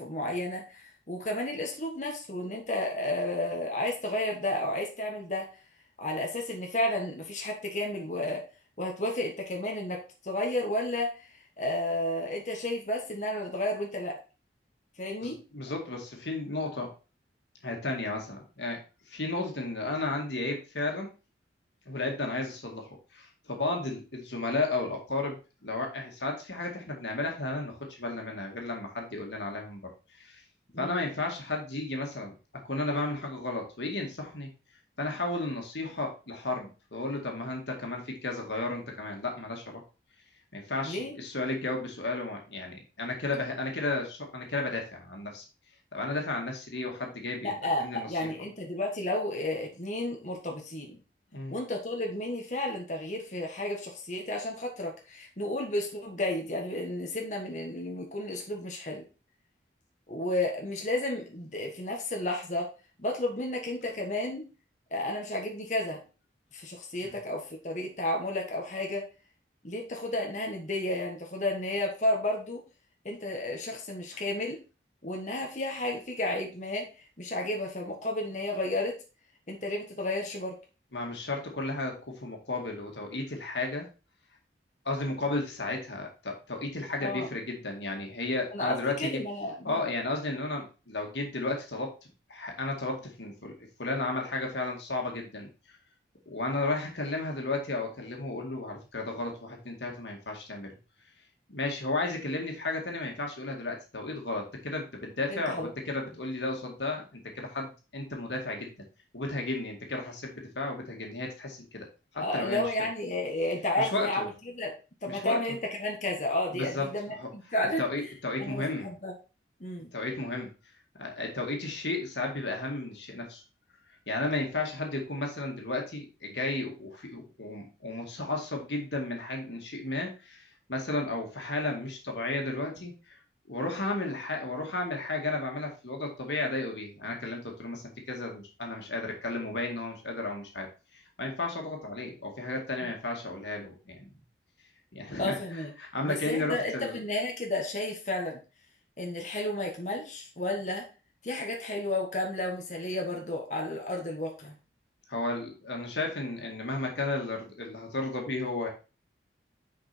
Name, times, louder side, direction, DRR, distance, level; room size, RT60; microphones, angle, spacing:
voice 1, 0.0-5.5 6.0-8.4 8.8-11.3 11.6-14.2 15.0-15.4 30.7-31.0 40.8-41.1 47.4-51.0 51.5-59.0 60.1-62.7 63.0-64.5 64.9-66.0 66.5-69.0 69.6-72.6 73.0-74.6 75.0-76.9 77.2-79.0 79.5-80.6 87.0-87.3 88.5-89.8 105.3-105.7 112.1-114.7 115.0-117.8 118.4-119.1 119.6-119.9 145.2-145.7 146.0-148.4 149.0-150.9 151.2-154.6, left 1 dB, 40° left, 1 dB, 1.4 m, -32 dB
voice 2, 15.2-16.9 17.6-21.1 21.9-29.9 30.2-30.4 30.8-34.5 35.0-39.8 40.5-45.4 45.9-48.3 51.3-51.6 67.0-67.2 80.9-83.9 84.9-89.2 89.6-93.5 93.8-95.8 96.3-100.8 101.5-108.7 109.1-111.9 112.1-112.6 113.8-114.3 115.1-115.4 116.5-117.3 117.8-118.9 119.9-120.5 121.0-123.4 124.1-133.2 133.5-144.1 144.9-145.4 145.8-147.0 155.1-158.7, left 2 dB, 85° left, 1 dB, 2.1 m, -33 dB
6.4 x 5.3 x 4.4 m, 0.32 s
head